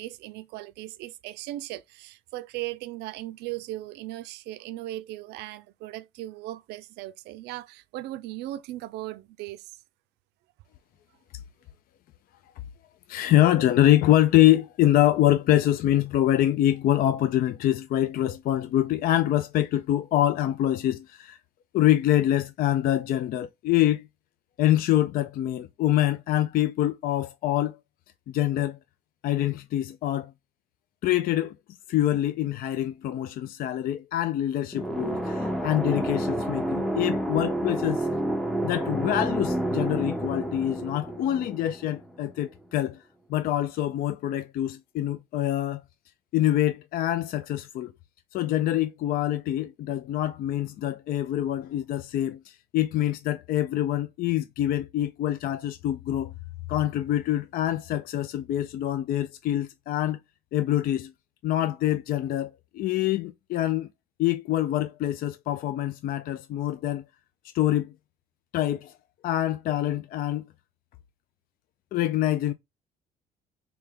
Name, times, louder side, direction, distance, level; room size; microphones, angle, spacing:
voice 1, 0.0-9.7, right 15 dB, 80° right, 0.4 m, -38 dB
voice 2, 13.1-21.4 21.7-24.1 24.6-27.8 28.3-28.8 29.2-30.3 31.0-31.6 31.9-38.1 38.6-43.0 43.3-45.8 46.3-47.9 48.3-56.3 56.7-60.2 60.5-61.1 61.4-63.9 64.2-67.0 67.5-67.9 68.5-68.9 69.2-70.4 71.9-72.5, left 13 dB, 60° left, 0.4 m, -25 dB
sound 1, 34.7-42.4, right 1 dB, ahead, 0.6 m, -29 dB
3.4 x 2.9 x 3.5 m
cardioid pair, 110°, 17 cm